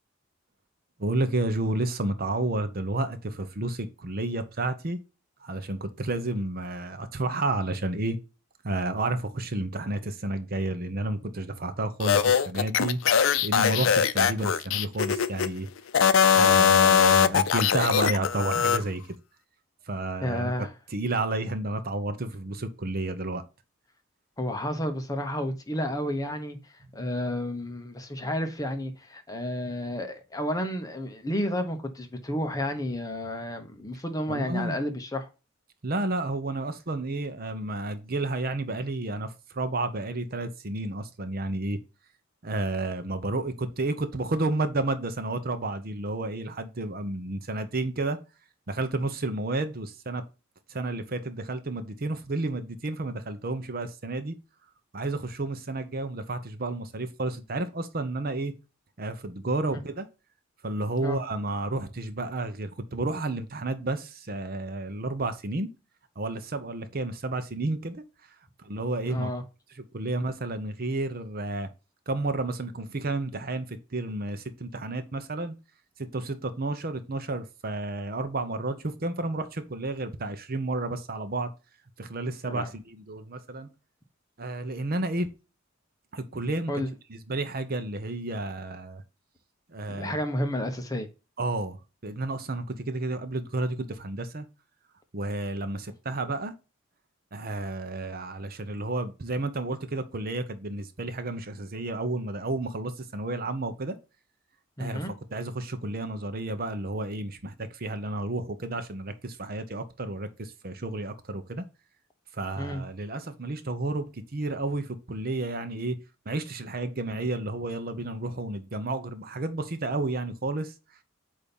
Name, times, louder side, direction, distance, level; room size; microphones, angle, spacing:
voice 1, 1.0-5.0 5.4-8.2 8.6-13.0 13.4-15.7 16.3-19.2 19.9-23.4 34.3-34.8 35.8-41.8 42.4-48.2 48.7-50.2 50.7-54.4 54.9-58.5 59.0-60.1 60.6-65.7 66.2-68.0 68.6-69.3 69.7-71.7 72.1-75.6 76.0-81.5 82.0-83.7 84.4-85.3 86.1-86.7 87.1-89.0 89.7-90.2 91.4-94.5 95.1-96.5 97.3-104.0 104.8-111.6 112.3-116.0 116.3-121.0, right 2 dB, 45° right, 0.8 m, -31 dB
sound 1, 12.0-15.5 15.9-18.8, left 7 dB, 80° left, 0.5 m, -21 dB
voice 2, 20.2-20.7 24.4-26.6 26.9-35.3 59.7-59.8 61.0-61.2 69.0-69.4 82.5-82.7 86.7-86.9 89.9-91.1 104.8-105.1 112.6-112.8, left 1 dB, 15° left, 1.0 m, -31 dB
8.4 x 2.8 x 5.3 m
head